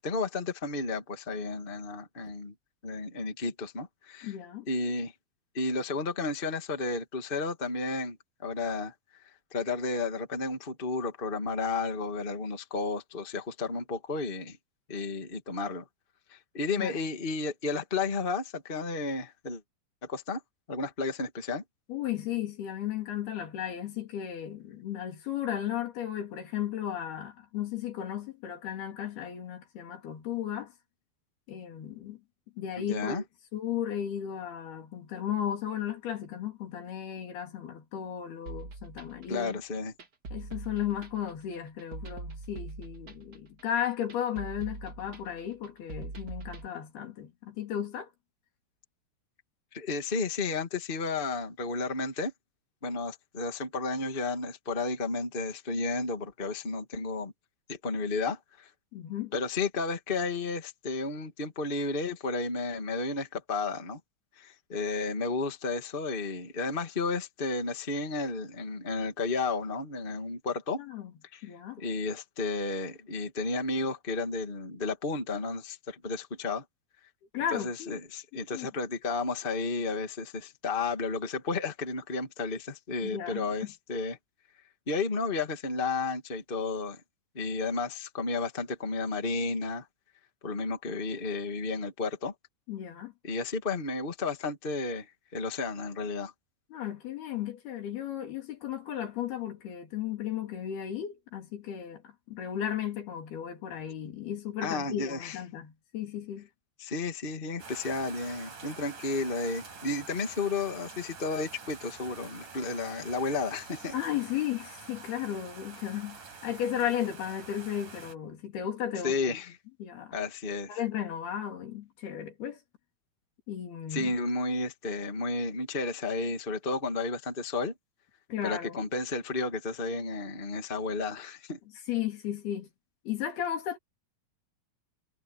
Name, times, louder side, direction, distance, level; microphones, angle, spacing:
voice 1, 0.0-2.5 2.8-4.3 4.7-5.1 5.5-8.9 9.5-14.6 14.9-15.8 16.3-19.6 20.1-20.4 20.7-21.6 32.8-33.2 39.3-39.9 49.7-52.3 52.8-57.3 57.7-58.7 59.3-64.0 64.4-70.8 71.3-71.5 71.8-76.6 77.5-84.2 84.9-87.0 87.3-89.9 90.4-92.3 93.2-96.3 104.6-105.4 106.8-113.9 119.0-119.5 120.1-120.8 123.9-127.7 128.4-131.6, left 3 dB, 20° left, 1.8 m, -32 dB
voice 2, 4.2-4.7 16.7-17.0 21.9-30.7 31.5-32.2 32.6-33.3 33.5-39.6 40.3-48.1 58.9-59.3 70.8-71.1 71.4-71.8 77.3-78.0 78.5-78.7 83.0-83.7 92.7-93.1 96.7-106.5 113.9-119.2 119.8-120.1 120.7-122.6 123.5-124.1 128.3-128.8 131.9-132.7 133.0-133.8, left 10 dB, 80° left, 4.9 m, -35 dB
sound 1, 38.5-46.7, right 3 dB, 35° right, 2.1 m, -43 dB
sound 2, 107.6-118.2, right 5 dB, 55° right, 6.2 m, -47 dB
omnidirectional pair, 4.4 m